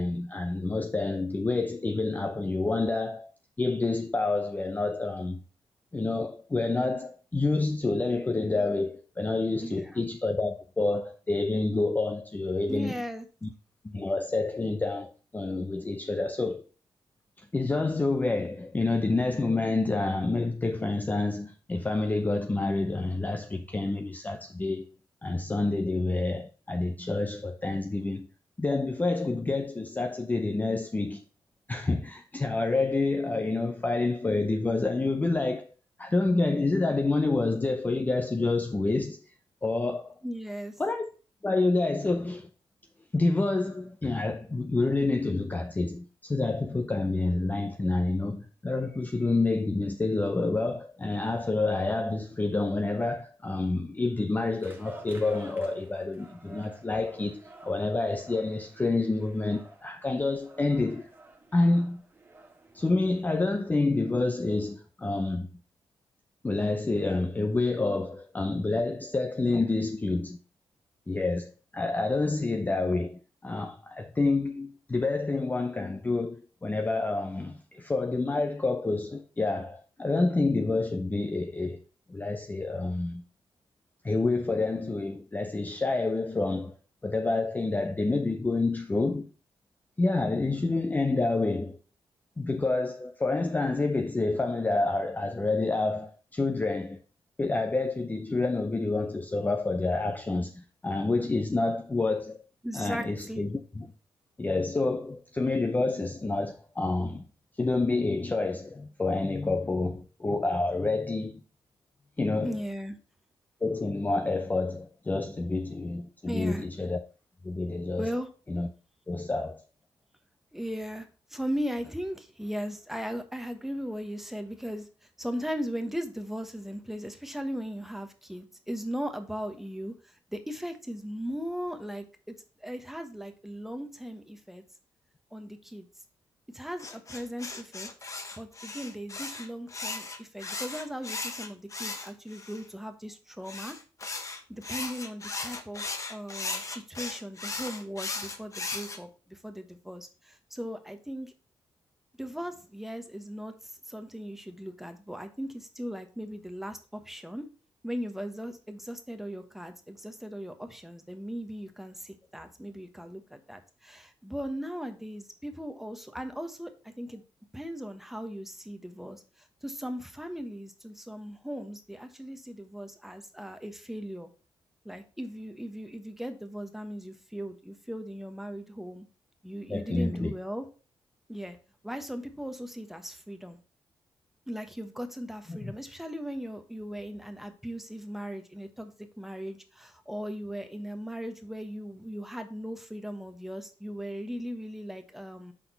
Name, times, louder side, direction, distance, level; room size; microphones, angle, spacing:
voice 1, 0.0-3.3 3.6-5.4 5.9-12.9 13.4-13.5 13.8-16.6 17.4-24.8 25.2-28.3 28.6-31.2 31.7-35.7 36.0-39.2 39.6-40.2 40.8-41.1 41.4-42.5 43.1-61.1 61.5-62.0 62.7-65.5 66.4-70.4 71.1-81.8 82.1-83.2 84.0-86.7 87.0-89.3 90.0-91.8 92.4-97.0 97.4-102.4 102.7-103.9 104.4-107.2 107.6-111.4 112.2-112.6 113.6-117.0 117.4-118.1 118.5-118.7 119.1-119.6 179.7-180.3 185.5-185.7, left 3 dB, 20° left, 0.6 m, -28 dB
voice 2, 9.6-10.0 12.7-13.2 40.2-40.7 102.6-103.5 112.4-113.0 116.3-116.6 118.0-118.3 120.5-124.9 125.2-129.9 130.3-132.3 132.6-134.6 135.3-135.9 136.5-137.9 138.4-143.8 144.5-151.3 152.2-157.5 157.8-167.2 167.5-169.2 169.6-174.3 174.8-179.0 179.4-180.7 181.3-181.6 181.8-183.6 184.5-195.5, equal, 5° right, 1.1 m, -38 dB
sound 1, 54.6-64.7, right 2 dB, 25° right, 1.3 m, -51 dB
sound 2, 136.8-142.6 143.4-149.0, left 3 dB, 35° left, 1.1 m, -37 dB
6.0 x 4.2 x 5.3 m
cardioid pair, 95°, 9 cm